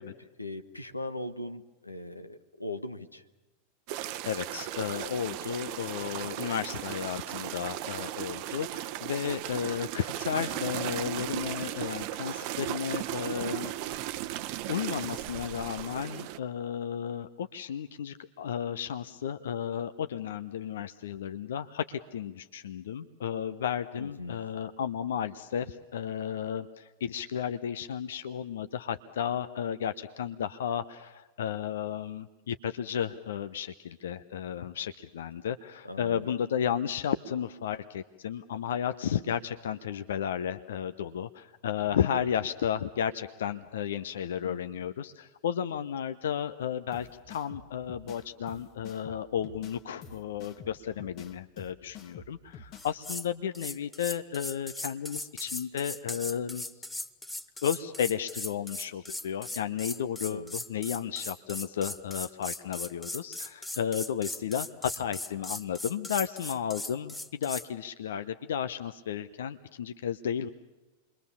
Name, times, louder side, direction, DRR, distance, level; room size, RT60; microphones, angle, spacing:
voice 1, 0.0-3.2 24.0-24.4 35.8-36.3 44.4-44.8 60.3-60.5 64.2-64.3, left 2 dB, 85° left, 10 dB, 1.2 m, -40 dB
sound 1, 3.9-16.4, right 14 dB, 45° right, 0.9 m, -36 dB
voice 2, 4.0-14.0 14.7-56.6 57.6-70.5, left 8 dB, 60° left, 10 dB, 0.8 m, -33 dB
sound 2, 46.9-52.9, left 5 dB, 35° left, 1.7 m, -48 dB
sound 3, 52.8-53.3 53.5-67.7, left 2 dB, 5° left, 1.0 m, -38 dB
28.5 x 22.5 x 7.0 m, 1.1 s
figure-of-eight pair, 90°, 0 cm